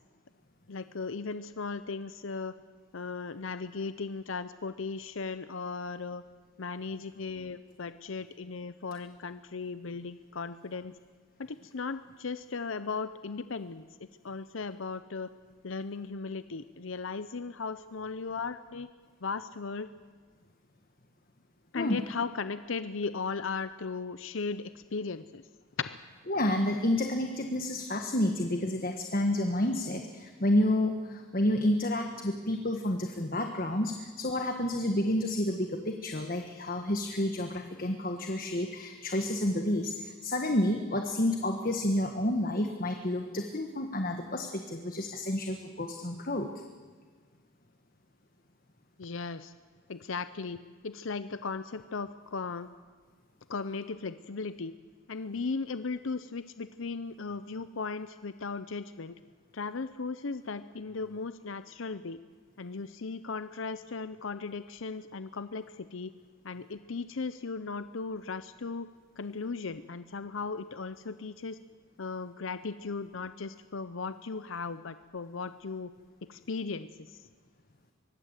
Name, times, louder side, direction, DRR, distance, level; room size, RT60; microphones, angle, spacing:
voice 1, 0.7-2.6 2.9-6.2 6.6-10.9 11.4-15.3 15.6-18.9 19.2-19.9 21.7-25.4 25.8-26.0 49.0-49.5 49.9-52.7 53.5-54.7 55.1-59.2 59.5-62.2 62.6-66.1 66.4-68.9 69.2-71.6 72.0-75.9 76.2-77.2, left 4 dB, 75° left, 12 dB, 0.7 m, -37 dB
voice 2, 26.3-46.5, left 1 dB, 45° left, 5 dB, 1.5 m, -30 dB
24.0 x 19.5 x 8.2 m, 1.5 s
head